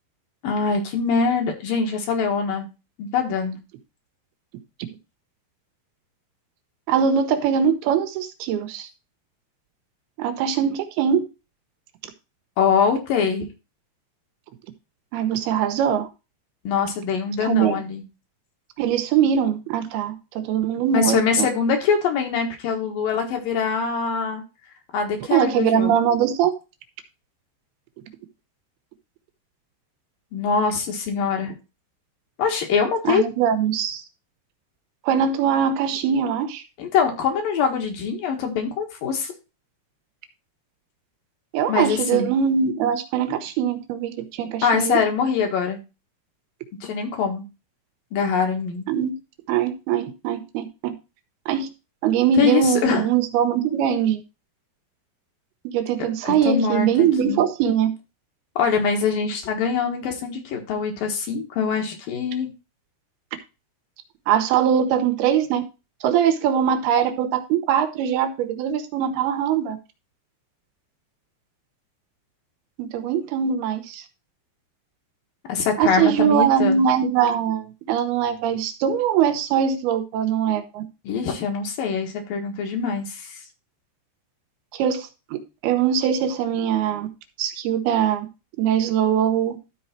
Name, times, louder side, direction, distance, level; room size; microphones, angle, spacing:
voice 1, 0.4-2.7 3.0-3.6 12.6-13.4 16.6-18.0 20.9-24.4 24.9-25.9 30.3-31.5 32.4-33.2 36.8-39.3 41.7-42.3 44.6-45.8 46.8-47.4 48.1-48.9 52.4-53.0 56.2-57.4 58.6-62.5 75.5-76.8 81.0-83.4, left 6 dB, 60° left, 3.0 m, -23 dB
voice 2, 6.9-8.9 10.2-11.3 15.1-16.1 17.4-17.8 18.8-21.5 25.3-26.5 33.0-34.0 35.0-36.6 41.5-45.0 48.9-49.1 49.5-50.9 51.5-51.7 52.0-54.2 55.7-57.9 64.3-65.6 66.0-69.8 72.8-74.0 75.8-80.8 84.8-87.1 87.4-88.3 88.6-89.6, right 8 dB, 75° right, 2.9 m, -22 dB
13.0 x 4.7 x 4.4 m
omnidirectional pair, 4.8 m